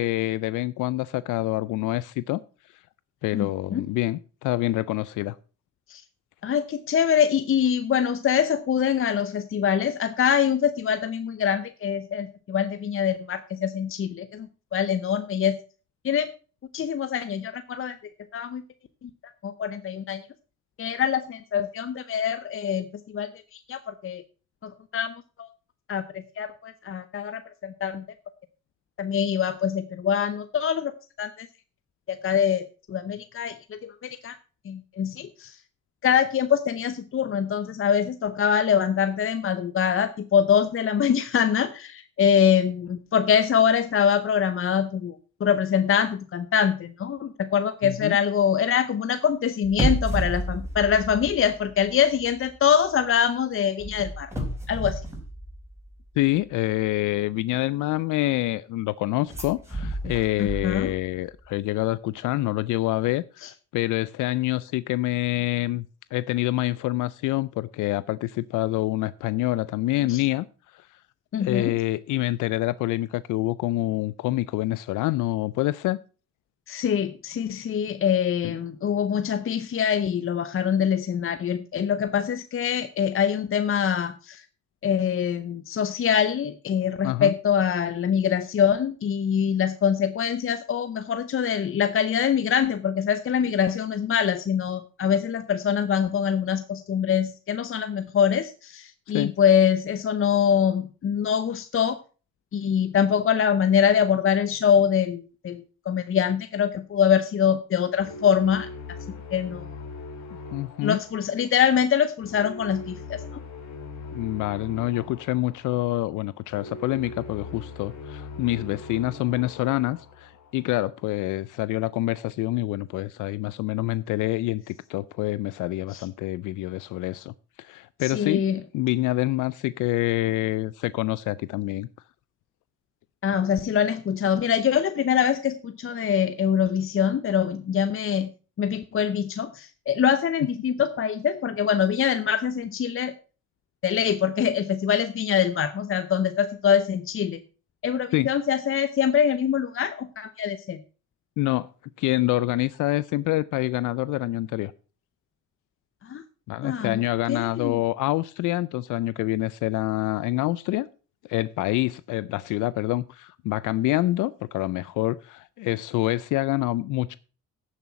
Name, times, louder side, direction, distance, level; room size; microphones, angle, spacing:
voice 1, 0.0-2.4 3.2-5.4 47.8-48.2 56.2-65.9 66.1-70.5 70.7-70.9 71.4-76.0 78.4-78.5 87.0-87.3 99.1-99.3 110.5-111.0 114.1-128.4 128.7-131.9 148.1-148.3 151.4-151.7 152.0-154.7 156.5-160.9 161.3-167.2, left 17 dB, 80° left, 0.5 m, -26 dB
voice 2, 3.3-3.8 5.9-6.0 6.4-15.6 16.0-16.3 16.7-18.0 18.3-18.6 19.0-19.1 19.4-20.3 20.8-24.2 24.6-25.1 25.4-25.5 25.9-28.0 29.0-31.5 32.1-34.4 34.6-35.6 36.0-54.3 54.7-55.0 60.4-60.9 63.4-63.5 70.1-70.2 71.3-71.7 76.7-84.4 84.8-102.0 102.5-109.0 109.3-109.7 110.8-113.2 125.9-126.1 128.0-128.6 133.2-138.3 138.6-143.1 143.8-147.4 147.8-150.8 156.0-156.2 156.6-157.0 157.3-157.8, left 8 dB, 45° left, 0.7 m, -24 dB
body falling down, 49.6-51.9 52.2-52.5 53.8-56.0 59.3-61.2 61.5-61.6, right 1 dB, 10° right, 4.4 m, -30 dB
sound 1, 108.0-121.1, left 3 dB, 65° left, 2.5 m, -41 dB
10.0 x 7.2 x 5.8 m
cardioid pair, 90°, 30 cm